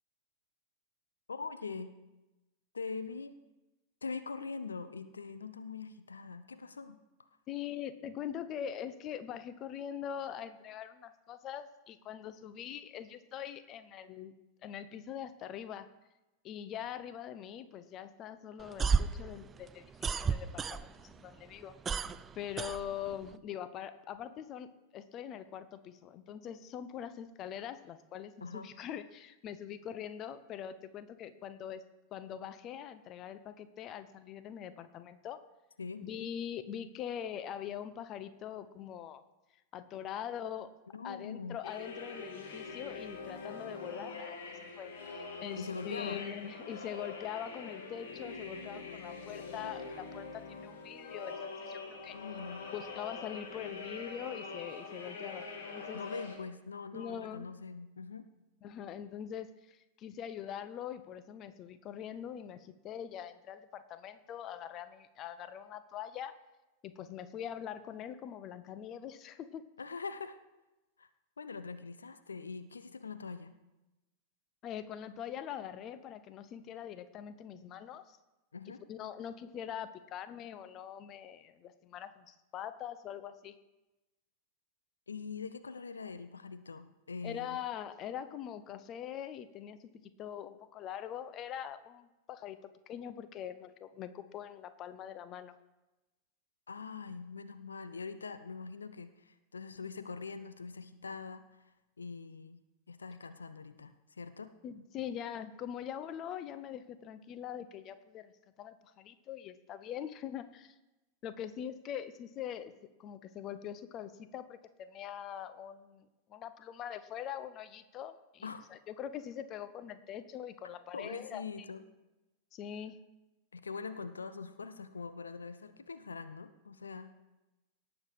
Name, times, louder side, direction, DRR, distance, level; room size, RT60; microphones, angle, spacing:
voice 1, 1.3-1.9 2.7-3.4 4.0-7.0 28.4-28.7 35.8-36.1 40.9-41.6 45.5-46.2 52.1-52.6 55.9-58.3 69.8-70.4 71.0-71.1 71.4-73.5 78.5-78.8 85.1-87.6 96.7-102.6 102.9-104.5 118.4-118.6 120.9-121.8 123.5-127.1, left 5 dB, 75° left, 12 dB, 0.7 m, -43 dB
voice 2, 7.5-14.3 14.6-15.9 16.4-21.7 22.3-31.8 32.1-35.4 36.0-39.2 39.7-40.7 41.0-52.2 52.7-56.0 56.9-57.5 58.6-66.3 66.8-69.6 74.6-78.2 78.7-83.5 87.2-89.8 90.0-92.6 92.9-95.5 104.6-108.3 108.6-110.7 111.2-112.7 113.0-121.4 122.5-123.0, left 9 dB, 35° left, 13 dB, 0.8 m, -43 dB
sound 1, 18.6-21.2 21.5-23.4, right 5 dB, 20° right, 0.5 m, -32 dB
sound 2, 41.6-56.4, left 4 dB, 60° left, 2.3 m, -44 dB
18.0 x 7.4 x 4.9 m, 1.0 s
figure-of-eight pair, 90°, 0 cm